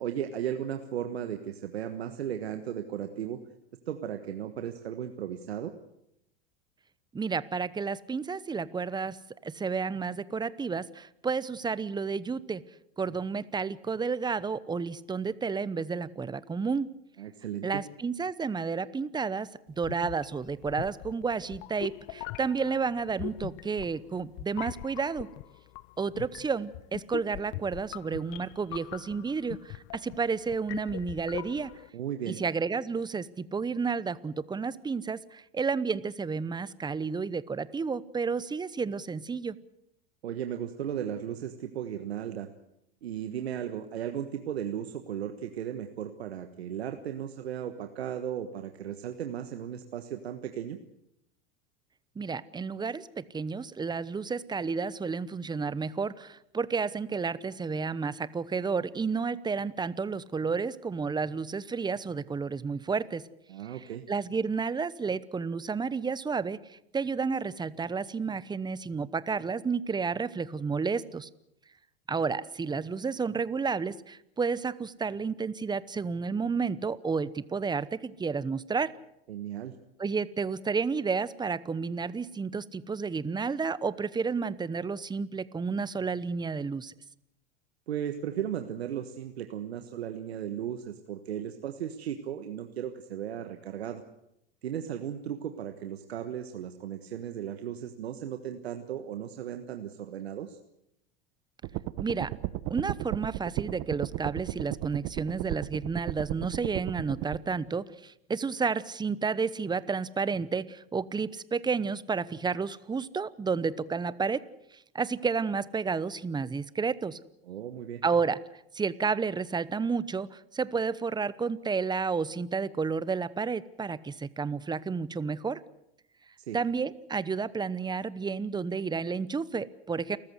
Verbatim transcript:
Oye, ¿hay alguna forma de que se vea más elegante o decorativo? Esto para que no parezca algo improvisado. Mira, para que las pinzas y las cuerdas se vean más decorativas, puedes usar hilo de yute, cordón metálico delgado o listón de tela en vez de la cuerda común. Ah, excelente. Las pinzas de madera pintadas, doradas o decoradas con washi tape también le van a dar un toque co- de más cuidado. Otra opción es colgar la cuerda sobre un marco viejo sin vidrio, así parece una mini galería. Muy Y si bien. agregas luces tipo guirnalda junto con las pinzas, el ambiente se ve más cálido y decorativo, pero sigue siendo sencillo. Oye, me gustó lo de las luces tipo guirnalda. Y dime algo, ¿hay algún tipo de luz o color que quede mejor para que el arte no se vea opacado o para que resalte más en un espacio tan pequeño? Mira, en lugares pequeños, las luces cálidas suelen funcionar mejor porque hacen que el arte se vea más acogedor y no alteran tanto los colores como las luces frías o de colores muy fuertes. Ah, ok. Las guirnaldas L E D con luz amarilla suave te ayudan a resaltar las imágenes sin opacarlas ni crear reflejos molestos. Ahora, si las luces son regulables, puedes ajustar la intensidad según el momento o el tipo de arte que quieras mostrar. Genial. Oye, ¿te gustarían ideas para combinar distintos tipos de guirnalda o prefieres mantenerlo simple con una sola línea de luces? Pues prefiero mantenerlo simple con una sola línea de luces porque el espacio es chico y no quiero que se vea recargado. ¿Tienes algún truco para que los cables o las conexiones de las luces no se noten tanto o no se vean tan desordenados? Mira, una forma fácil de que los cables y las conexiones de las guirnaldas no se lleguen a notar tanto es usar cinta adhesiva transparente o clips pequeños para fijarlos justo donde tocan la pared. Así quedan más pegados y más discretos. Oh, muy bien. Ahora, si el cable resalta mucho, se puede forrar con tela o cinta de color de la pared para que se camuflaje mucho mejor. Sí. También ayuda a planear bien dónde irá el enchufe. Por ejemplo,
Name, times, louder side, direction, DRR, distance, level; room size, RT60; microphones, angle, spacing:
voice 1, 0.0-3.4 3.9-5.7 17.2-17.8 31.9-32.4 40.2-42.5 43.0-50.8 63.5-64.0 79.3-79.7 87.9-94.0 94.6-100.6 117.5-118.0 126.4-126.6, right 9 dB, 90° right, 7 dB, 1.4 m, -36 dB
voice 2, 7.1-9.2 9.4-12.6 13.0-16.9 17.6-19.5 19.8-25.3 26.0-31.7 32.3-39.6 52.2-63.3 63.6-63.7 64.1-71.3 72.1-78.9 80.0-86.9 102.0-102.3 102.7-114.4 114.9-117.2 118.0-118.4 118.7-125.6 126.5-130.2, right 5 dB, 15° right, 18 dB, 0.9 m, -31 dB
sound 1, 19.8-31.9, left 19 dB, 55° left, 0.7 m, -42 dB
sound 2, 101.6-107.4, right 17 dB, 50° right, 1.0 m, -35 dB
29.0 x 14.5 x 8.0 m, 0.81 s
hypercardioid pair, 100°, 31 cm